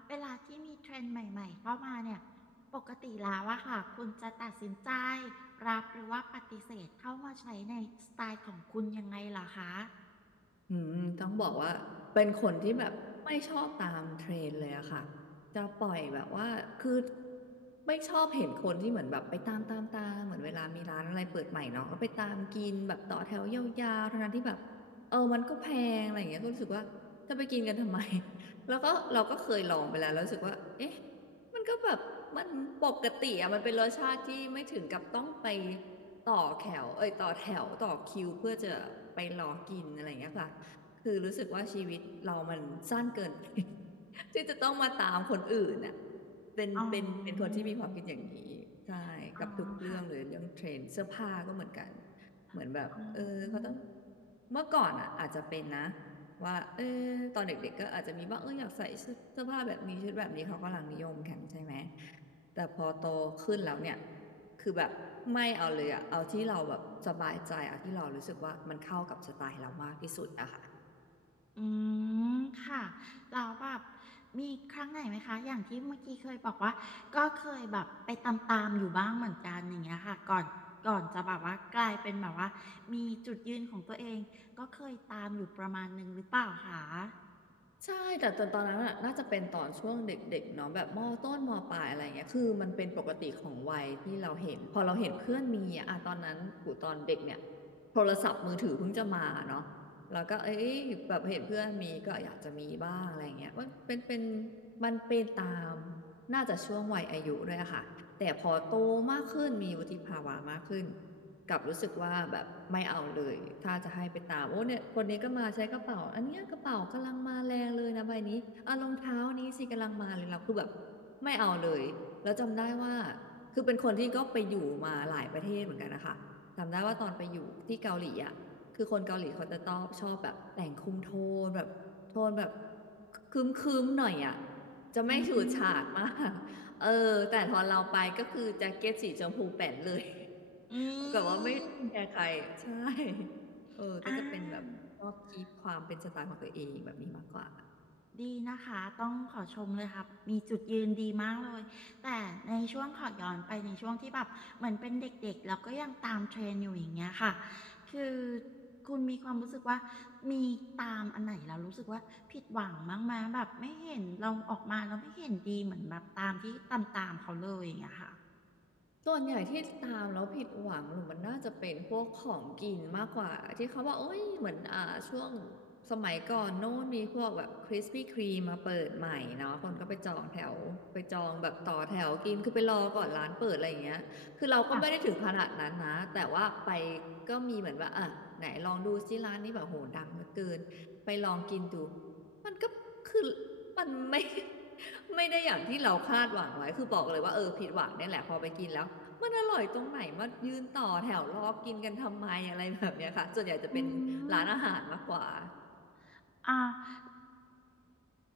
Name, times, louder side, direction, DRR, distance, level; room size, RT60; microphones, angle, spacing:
voice 1, 0.1-2.2 2.7-5.3 5.6-6.2 6.5-7.9 8.2-9.9 46.7-47.7 49.0-49.1 49.4-50.0 52.9-53.8 71.6-80.5 80.8-87.1 135.1-135.9 140.7-141.9 144.0-144.8 148.1-158.4 158.8-168.2 184.7-184.8 203.7-204.5 206.1-207.1, left 1 dB, 5° left, 6 dB, 0.6 m, -39 dB
voice 2, 10.7-11.8 12.1-12.9 13.2-15.0 15.5-17.1 17.9-24.6 25.1-26.8 27.3-31.0 31.5-32.0 32.3-35.8 36.3-40.8 41.0-43.7 44.1-45.9 46.6-51.9 52.5-52.9 53.1-53.8 54.5-55.9 56.4-62.1 62.6-64.0 64.6-64.9 65.3-70.6 87.8-97.4 97.9-99.6 100.1-104.5 104.8-105.9 106.3-107.8 108.2-110.9 111.5-112.4 112.7-120.7 121.2-121.9 122.2-123.2 123.5-126.2 126.6-128.3 128.8-131.7 132.1-132.5 133.3-134.4 134.9-140.2 140.7-141.6 141.9-143.3 143.8-144.0 144.3-144.6 145.0-147.5 169.1-175.6 175.9-187.0 187.3-191.9 192.4-192.7 193.0-193.3 193.8-194.5 194.8-198.9 199.2-204.0 204.3-205.5, left 3 dB, 40° left, 8 dB, 1.2 m, -35 dB
29.5 x 19.5 x 7.6 m, 2.7 s
head